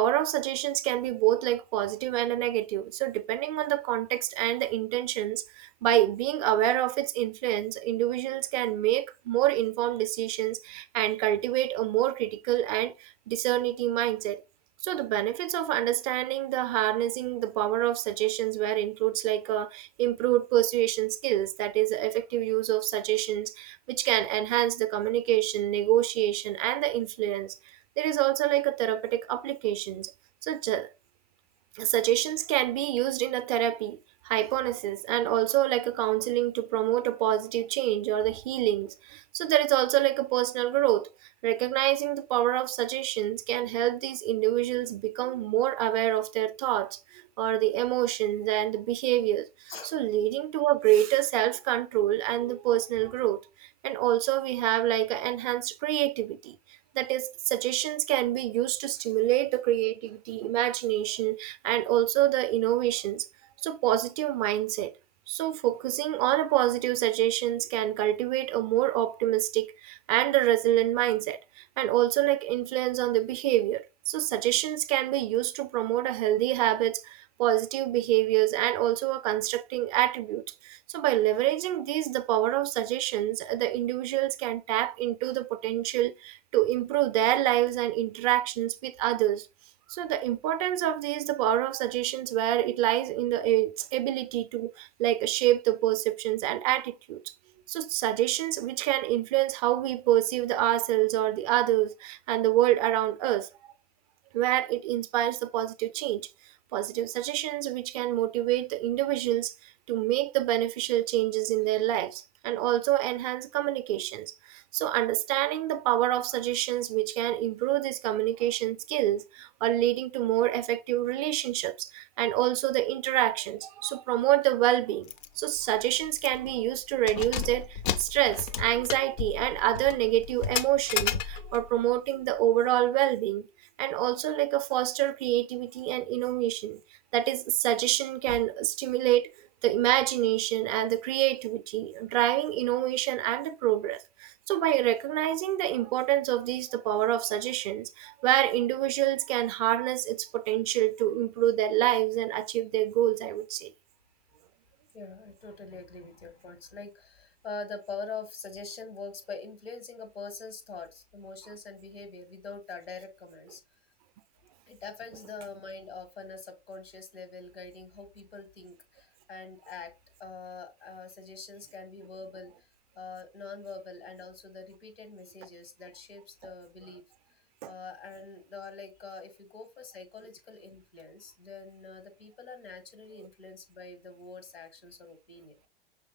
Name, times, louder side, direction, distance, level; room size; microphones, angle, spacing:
voice 1, 0.0-14.4 14.8-30.1 30.4-30.9 31.7-34.0 34.2-41.1 41.4-49.5 49.9-56.6 56.9-63.3 63.6-64.9 65.3-89.5 89.9-97.3 97.7-103.5 104.3-106.3 106.7-133.5 133.8-136.8 137.1-139.3 139.6-153.7 177.6-177.7, right 14 dB, 40° right, 0.4 m, -27 dB
Keys jangling, 125.1-125.3 125.6-125.7 126.2-126.5 126.9-131.7, left 9 dB, 55° left, 0.5 m, -33 dB
voice 2, 154.9-163.6 164.7-169.9 170.2-172.7 172.9-177.0 177.7-185.7, left 4 dB, 80° left, 1.6 m, -44 dB
5.7 x 3.3 x 2.2 m
hypercardioid pair, 110°, 30 cm